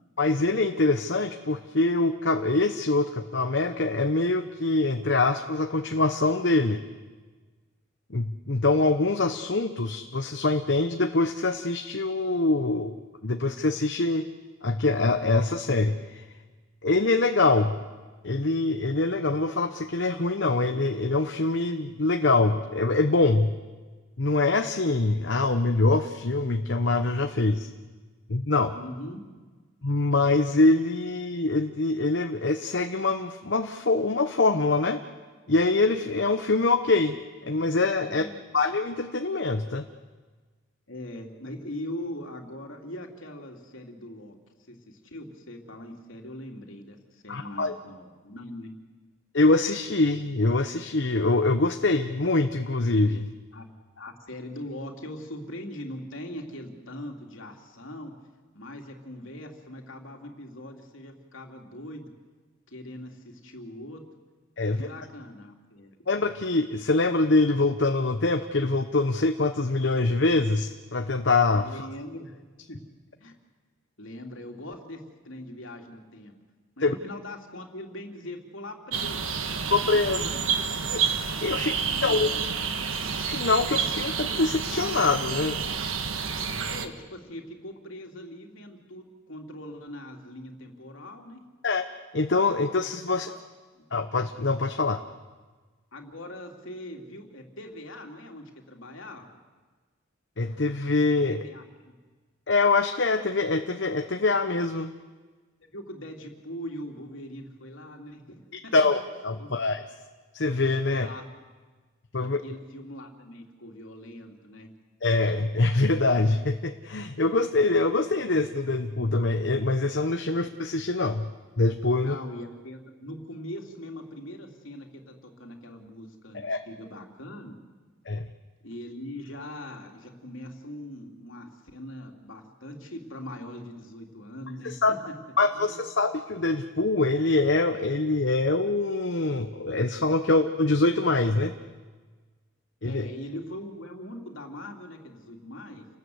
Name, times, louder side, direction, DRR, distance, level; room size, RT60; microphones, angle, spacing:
voice 1, 0.2-6.8 8.1-13.0 13.2-14.2 14.6-16.2 16.8-17.7 18.2-23.5 24.2-27.7 28.3-28.7 29.8-35.0 35.5-37.2 37.4-38.2 38.5-39.9 47.3-47.7 49.3-53.3 64.6-64.9 66.1-71.8 76.8-76.9 79.7-80.3 80.9-81.0 81.4-81.8 82.0-82.3 83.1-85.6 91.6-91.9 92.1-93.3 93.9-95.0 100.4-101.4 102.5-104.9 108.5-109.8 110.3-111.1 112.1-112.4 115.0-121.3 121.6-122.2 126.3-126.6 128.1-128.3 134.6-134.9 135.4-141.5 142.8-143.0, left 3 dB, 60° left, 6 dB, 0.9 m, -24 dB
voice 2, 28.7-29.2 38.1-38.4 40.9-44.3 44.7-48.7 53.5-53.7 54.0-58.1 58.5-62.1 62.7-64.0 64.6-65.9 71.6-72.3 72.7-72.8 73.2-73.3 74.0-76.3 76.8-79.9 80.2-80.6 81.7-82.7 86.7-91.4 93.1-93.4 93.8-93.9 95.9-99.3 101.3-101.9 105.7-108.7 109.4-109.5 111.0-111.3 112.4-114.7 122.0-127.6 128.6-135.1 135.5-135.8 142.8-145.9, left 1 dB, 80° left, 3 dB, 3.1 m, -41 dB
sound 1, 78.9-86.9, right 6 dB, 90° right, 1.5 m, -29 dB
29.0 x 19.5 x 8.0 m, 1.4 s
head